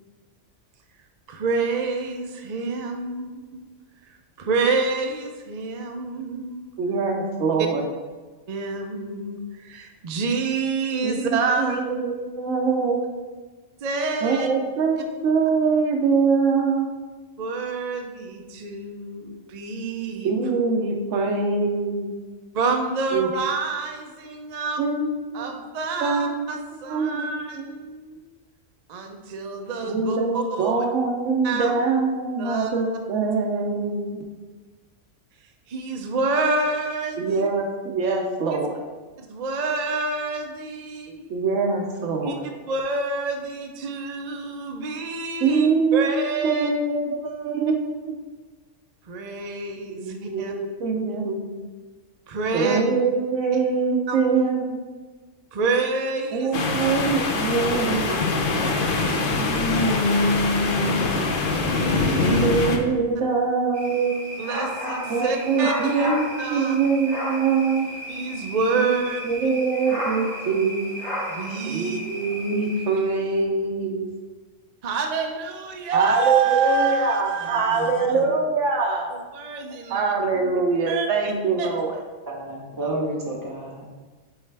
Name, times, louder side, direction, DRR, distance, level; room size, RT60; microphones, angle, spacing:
voice 1, 1.3-3.6 4.4-6.6 8.5-11.8 13.8-14.5 17.4-20.3 22.5-24.8 25.3-28.2 28.9-30.8 31.4-31.8 32.4-32.7 35.7-37.4 38.5-38.6 39.3-41.3 42.2-42.3 42.7-46.7 49.1-50.5 52.3-52.8 54.1-54.5 55.5-56.5 58.6-59.2 61.5-62.5 64.4-66.1 66.4-66.8 68.1-69.5 71.3-72.0 74.8-78.2 79.1-80.1 80.9-81.1 81.6-81.7 82.8-83.0, right 4 dB, 45° right, 3 dB, 0.6 m, -27 dB
voice 2, 6.8-7.9 11.0-13.0 14.2-16.9 20.2-22.1 23.1-23.3 24.8-25.5 26.0-26.5 26.9-27.7 29.9-34.3 37.2-38.8 41.3-42.5 45.4-46.1 46.4-48.2 49.8-51.5 52.5-54.8 56.3-61.3 62.2-64.1 65.1-67.9 68.8-70.9 71.7-74.1 75.9-79.1 79.9-82.0, right 4 dB, 80° right, 0 dB, 1.0 m, -24 dB
sound 1, 56.5-62.8, left 3 dB, 50° left, 0.7 m, -24 dB
sound 2, 63.7-73.2, equal, ahead, 1.8 m, -33 dB
voice 3, 77.8-78.3 82.3-83.8, right 1 dB, 15° right, -3 dB, 1.1 m, -31 dB
9.2 x 3.2 x 3.3 m, 1.4 s
omnidirectional pair, 1.3 m